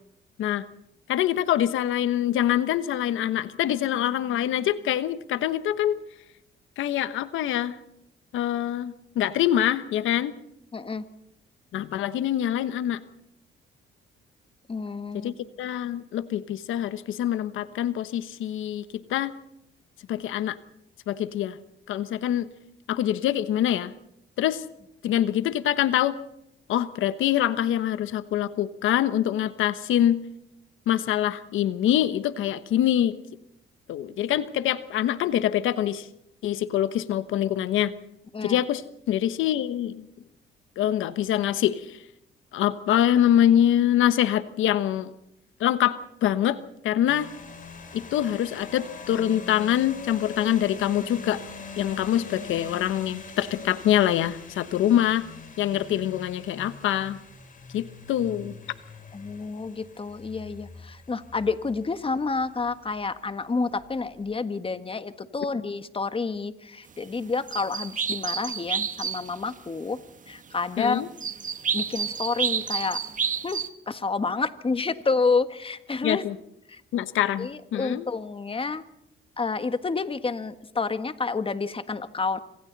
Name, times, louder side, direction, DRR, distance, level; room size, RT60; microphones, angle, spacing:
voice 1, 1.1-6.0 6.8-7.7 8.3-10.3 11.7-13.0 15.1-18.8 19.1-19.3 20.1-20.6 21.1-21.6 21.9-22.5 22.9-23.9 24.4-24.6 25.0-26.2 26.7-30.2 30.9-33.2 33.9-36.1 36.4-37.9 38.4-40.0 40.8-42.0 42.5-45.1 45.6-47.3 47.9-51.4 51.8-55.3 55.6-57.2 57.7-58.5 70.8-71.1 76.0-76.3 76.9-78.1, left 11 dB, 85° left, 12 dB, 1.1 m, -25 dB
voice 2, 10.7-11.0 14.7-15.3 38.3-38.6 59.1-70.0 70.3-71.1 71.7-73.0 73.4-76.2 76.7-76.8 77.4-78.8 79.4-82.4, left 4 dB, 25° left, 10 dB, 1.6 m, -29 dB
sound 1, 47.1-64.3, left 4 dB, 40° left, 6.2 m, -43 dB
sound 2, 67.0-67.1 67.5-69.5 71.2-73.7, right 7 dB, 40° right, 1.5 m, -29 dB
26.5 x 26.0 x 4.1 m, 0.81 s
cardioid pair, 90°, 20 cm